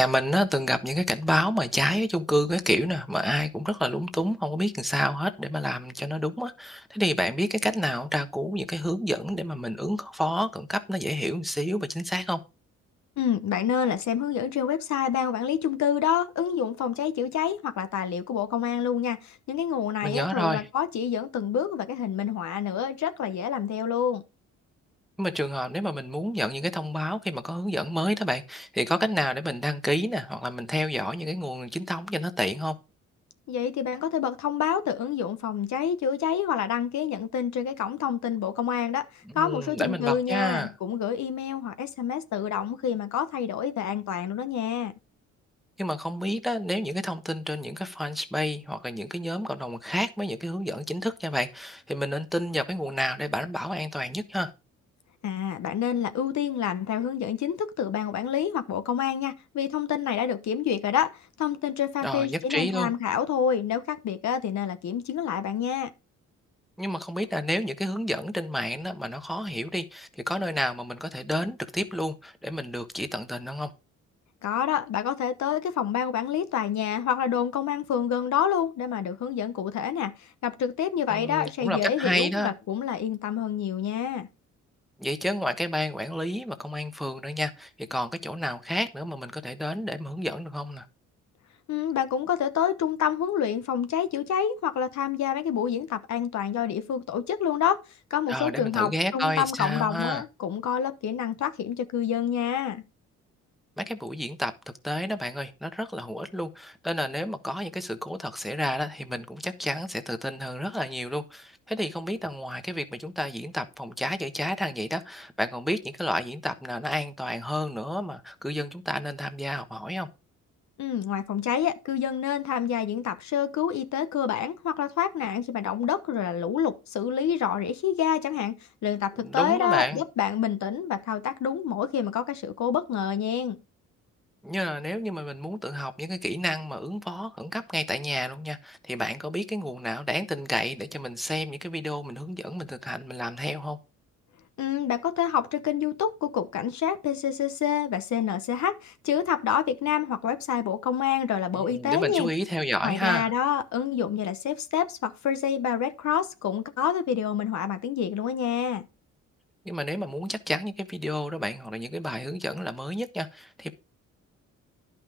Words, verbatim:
Nhà mình á, từng gặp những cái cảnh báo mà cháy ở chung cư cái kiểu nè, mà ai cũng rất là lúng túng, không có biết làm sao hết để mà làm cho nó đúng á. Thế thì bạn biết cái cách nào tra cứu những cái hướng dẫn để mà mình ứng phó khẩn cấp nó dễ hiểu một xíu và chính xác không? Ừm, bạn nên là xem hướng dẫn trên website ban quản lý chung cư đó, ứng dụng phòng cháy chữa cháy hoặc là tài liệu của Bộ Công an luôn nha. Những cái nguồn Mình này á, nhớ thường rồi, là có chỉ dẫn từng bước và cái hình minh họa nữa, rất là dễ làm theo luôn. nhưng mà trường hợp nếu mà mình muốn nhận những cái thông báo khi mà có hướng dẫn mới đó bạn, thì có cách nào để mình đăng ký nè, hoặc là mình theo dõi những cái nguồn chính thống cho nó tiện không? Vậy thì bạn có thể bật thông báo từ ứng dụng phòng cháy chữa cháy hoặc là đăng ký nhận tin trên cái cổng thông tin Bộ Công an đó. Có một số Ừm, để chung mình cư bật nha, nha. cũng gửi email hoặc ét em ét tự động khi mà có thay đổi về an toàn luôn đó nha. Nhưng mà không biết đó, nếu những cái thông tin trên những cái fanpage hoặc là những cái nhóm cộng đồng khác với những cái hướng dẫn chính thức nha bạn, thì mình nên tin vào cái nguồn nào để đảm bảo an toàn nhất ha? À, bạn nên là ưu tiên làm theo hướng dẫn chính thức từ ban quản lý hoặc Bộ Công an nha, vì thông tin này đã được kiểm duyệt rồi đó. Thông tin trên Rồi, fanpage nhất chỉ nên trí luôn. tham khảo thôi, nếu khác biệt á, thì nên là kiểm chứng lại bạn nha. Nhưng mà không biết là nếu những cái hướng dẫn trên mạng đó mà nó khó hiểu đi, thì có nơi nào mà mình có thể đến trực tiếp luôn để mình được chỉ tận tình hơn không? Có đó, bạn có thể tới cái phòng ban quản lý tòa nhà hoặc là đồn công an phường gần đó luôn để mà được hướng dẫn cụ thể nè. Gặp trực tiếp như vậy đó Ừm, sẽ cũng là cách dễ hay hiểu đó. và cũng là yên tâm hơn nhiều nha. Vậy chứ ngoài cái ban quản lý và công an phường nữa nha, thì còn cái chỗ nào khác nữa mà mình có thể đến để mà hướng dẫn được không nè? Ừ, bạn cũng có thể tới trung tâm huấn luyện phòng cháy chữa cháy hoặc là tham gia mấy cái buổi diễn tập an toàn do địa phương tổ chức luôn đó. Có một số Rồi để mình trường thử học, ghé trung coi tâm cộng sao đồng á, ha. cũng có lớp kỹ năng thoát hiểm cho cư dân nha. Mấy cái buổi diễn tập thực tế đó bạn ơi, nó rất là hữu ích luôn. Nên là nếu mà có những cái sự cố thật xảy ra đó thì mình cũng chắc chắn sẽ tự tin hơn rất là nhiều luôn. Thế thì không biết là ngoài cái việc mà chúng ta diễn tập phòng cháy chữa cháy ra vậy đó, bạn còn biết những cái loại diễn tập nào nó an toàn hơn nữa mà cư dân chúng ta nên tham gia học hỏi không? Ừ, ngoài phòng cháy á, cư dân nên tham gia diễn tập sơ cứu y tế cơ bản hoặc là thoát nạn khi mà động đất rồi là lũ lụt, xử lý rò rỉ khí ga chẳng hạn. Luyện tập thực tế Đúng đó đó bạn. giúp bạn bình tĩnh và thao tác đúng mỗi khi mà có cái sự cố bất ngờ nha. Nhưng là nếu như mà mình muốn tự học những cái kỹ năng mà ứng phó khẩn cấp ngay tại nhà luôn nha, thì bạn có biết cái nguồn nào đáng tin cậy để cho mình xem những cái video mình hướng dẫn mình thực hành mình làm theo không? Ừm, bạn có thể học trên kênh YouTube của Cục Cảnh sát pê xê xê xê và xê en xê hát, chữ thập đỏ Việt Nam hoặc website Bộ Công an rồi là Bộ Y Ừm, để tế mình nha. chú ý theo dõi Ngoài ra ha. đó, ứng dụng như là Safe Steps hoặc First Aid by Red Cross cũng có cái video minh họa bằng tiếng Việt luôn á nha. Nhưng mà nếu mà muốn chắc chắn những cái video đó bạn, hoặc là những cái bài hướng dẫn là mới nhất nha, thì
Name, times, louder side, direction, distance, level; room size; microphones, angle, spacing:
voice 1, 0.0-12.4 20.0-20.7 25.2-32.8 39.2-40.7 45.8-54.5 62.0-62.9 66.8-73.7 81.1-82.5 85.0-90.8 98.3-100.2 103.8-104.5 104.8-120.1 129.1-130.0 134.4-143.8 151.5-153.3 159.6-163.7, equal, ahead, 1.2 m, -30 dB
voice 2, 13.2-24.2 33.5-39.0 39.3-44.9 55.2-65.9 74.4-80.1 80.4-84.3 91.7-97.8 98.1-102.8 120.8-128.5 128.8-133.6 144.6-152.3 152.8-158.8, left 9 dB, 65° left, 1.1 m, -27 dB
10.5 x 5.9 x 4.9 m
cardioid pair, 90°, 30 cm